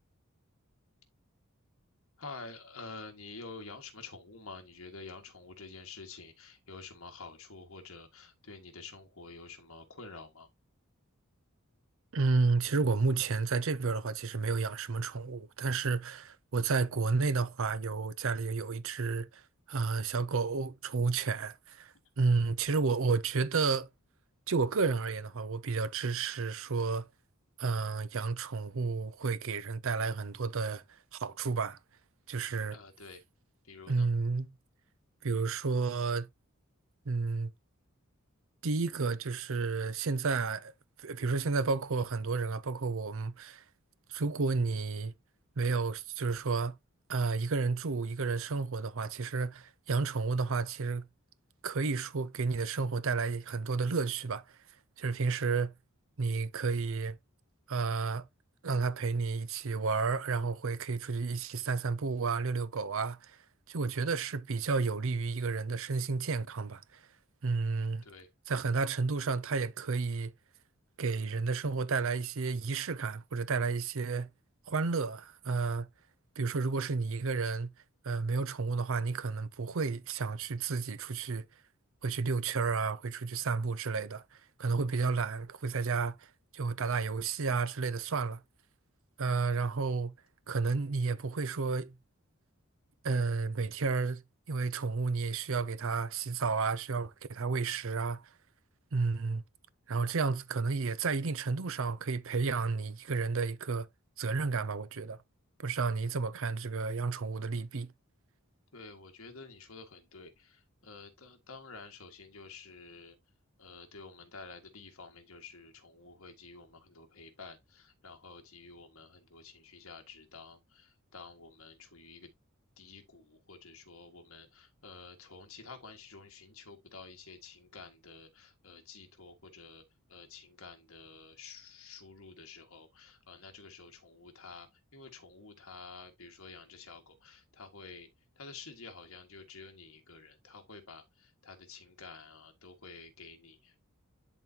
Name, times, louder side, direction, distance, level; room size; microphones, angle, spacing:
voice 1, 2.2-10.5 32.7-33.2 33.6-34.1 68.0-68.3 106.0-106.1 108.7-113.2 113.6-122.3 122.8-129.8 130.1-138.1 138.4-143.9, left 4 dB, 65° left, 1.9 m, -49 dB
voice 2, 12.1-19.4 19.7-23.9 24.5-27.1 27.6-30.8 31.1-31.8 32.3-32.8 33.9-34.5 35.2-36.3 37.1-37.5 38.6-40.7 41.0-43.6 44.1-45.1 45.6-46.7 47.1-51.0 51.6-54.6 55.0-55.7 56.2-57.2 57.7-58.2 58.6-63.4 63.7-67.0 67.4-68.0 68.5-70.3 71.0-74.3 74.7-75.9 76.4-77.7 78.0-81.5 82.0-84.2 84.6-88.4 89.2-90.1 90.5-92.0 93.0-94.2 94.5-98.2 98.9-99.4 99.9-103.9 104.2-105.2 105.6-107.9, right 4 dB, 65° right, 0.7 m, -31 dB
11.0 x 4.2 x 2.8 m
head